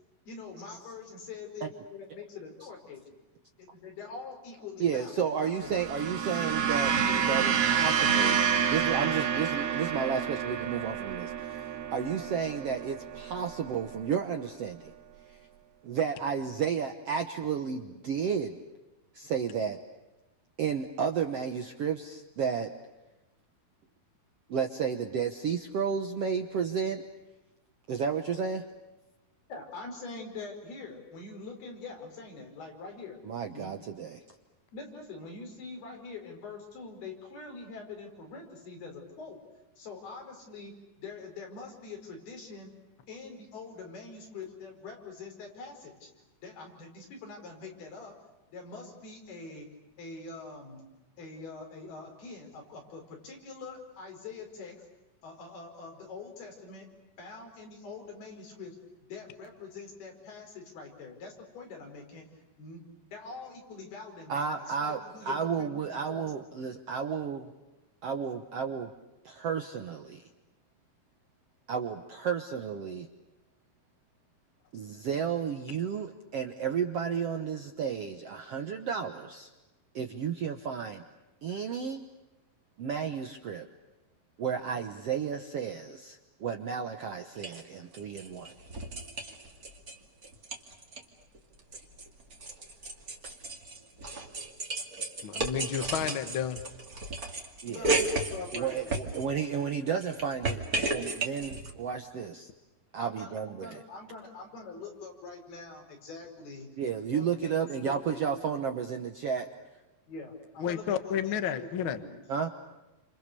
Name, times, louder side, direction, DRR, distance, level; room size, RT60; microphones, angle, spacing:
voice 1, 0.3-3.0 3.6-6.0 29.5-33.2 33.5-34.0 34.7-39.4 39.8-40.7 41.0-42.7 43.1-46.1 46.4-48.1 48.5-49.7 50.0-50.8 51.2-54.8 55.2-56.9 57.2-58.8 59.1-62.3 62.6-66.3 97.6-98.0 98.3-99.1 103.0-106.7 107.0-108.6 110.1-112.2, left 4 dB, 90° left, 2 dB, 6.9 m, -44 dB
voice 2, 4.8-8.4 8.7-14.9 15.3-15.4 15.8-18.6 19.1-19.8 20.6-22.7 24.5-27.0 27.9-28.6 33.2-34.2 64.3-65.0 65.2-67.5 68.0-68.9 69.2-70.2 71.7-73.1 74.7-79.5 79.9-81.0 81.4-82.0 82.8-83.7 84.4-88.5 97.6-97.9 98.5-100.6 100.9-102.5 102.9-103.8 106.8-109.5 112.3-112.5, right 7 dB, 70° right, 5 dB, 1.5 m, -32 dB
sound 1, 5.6-14.1, right 7 dB, 85° right, 3.5 m, -29 dB
sound 2, 87.4-87.6 87.9-90.0 90.2-91.0 91.3-99.5 99.9-101.7, right 2 dB, 30° right, 2.4 m, -34 dB
voice 3, 95.2-96.6 110.6-112.0, left 8 dB, 55° left, 9 dB, 1.5 m, -31 dB
30.0 x 27.5 x 6.8 m, 1.0 s
omnidirectional pair, 4.3 m